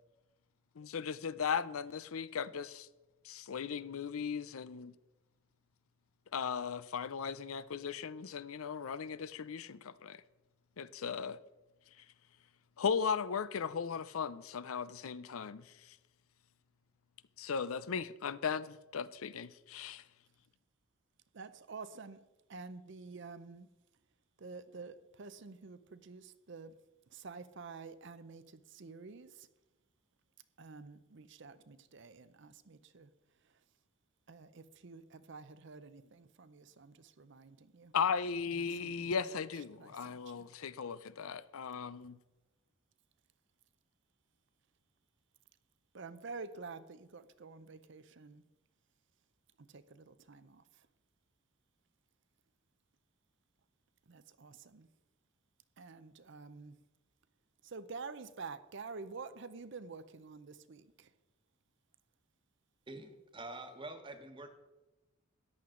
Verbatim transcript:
So just did that, and then this week I'm just slating movies and uh, finalizing acquisitions and, you know, running a distribution company. It's a whole lot of work and a whole lot of fun somehow at the same time. So that's me. I'm Ben, done speaking. That's awesome. And the um, the the person who produced the sci-fi animated series um, reached out to me today and asked me to uh, if you if I had heard anything from you. So I'm just reminding you. I yes, I do. I, I will you. take a look at that. Um, but I'm very glad that you got to go on vacation and take a little time off. That's awesome. And um, so Gary's back. Gary, what have you been working on this week? Uh, well, I've been working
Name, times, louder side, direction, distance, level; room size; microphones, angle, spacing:
voice 1, 0.8-2.9 3.2-4.9 6.3-10.2 10.8-11.4 12.8-15.6 17.4-20.0 37.9-42.2, left 6 dB, 85° left, 0.5 m, -37 dB
voice 2, 21.3-22.2 22.5-23.7 24.4-26.7 27.1-29.5 30.6-33.1 34.3-37.9 38.6-39.4 39.7-40.5 45.9-48.4 49.6-50.6 54.1-54.9 55.8-56.8 57.6-61.1, right 4 dB, 60° right, 0.6 m, -49 dB
voice 3, 62.9-64.5, right 2 dB, 25° right, 1.2 m, -46 dB
14.0 x 10.5 x 3.8 m
head